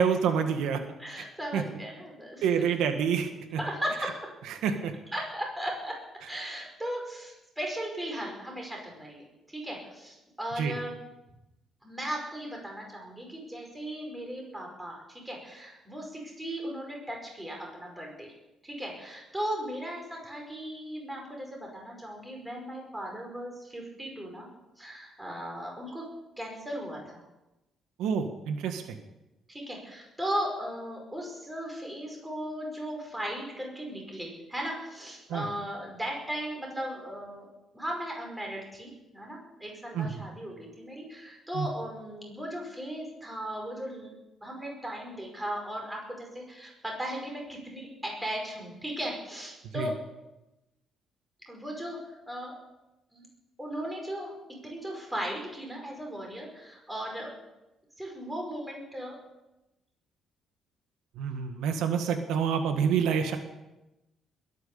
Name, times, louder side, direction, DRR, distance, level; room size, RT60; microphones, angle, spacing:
voice 1, 0.0-0.8 1.5-1.6 2.4-3.6 4.6-4.9 10.6-10.8 28.0-29.0 35.3-35.5 39.9-40.2 41.5-41.7 49.7-49.9 61.2-63.4, right 7 dB, 85° right, 6 dB, 1.7 m, -27 dB
voice 2, 1.0-2.7 3.6-4.3 5.1-6.0 6.3-11.0 11.8-18.3 18.6-24.5 24.8-26.1 26.4-27.2 29.5-37.5 37.7-44.1 44.4-50.0 51.5-52.0 52.3-52.5 53.1-53.3 53.6-54.4 54.6-57.3 58.0-59.2, equal, 10° right, 0 dB, 5.2 m, -37 dB
21.5 x 9.5 x 6.9 m, 0.97 s
cardioid pair, 160°, 0 cm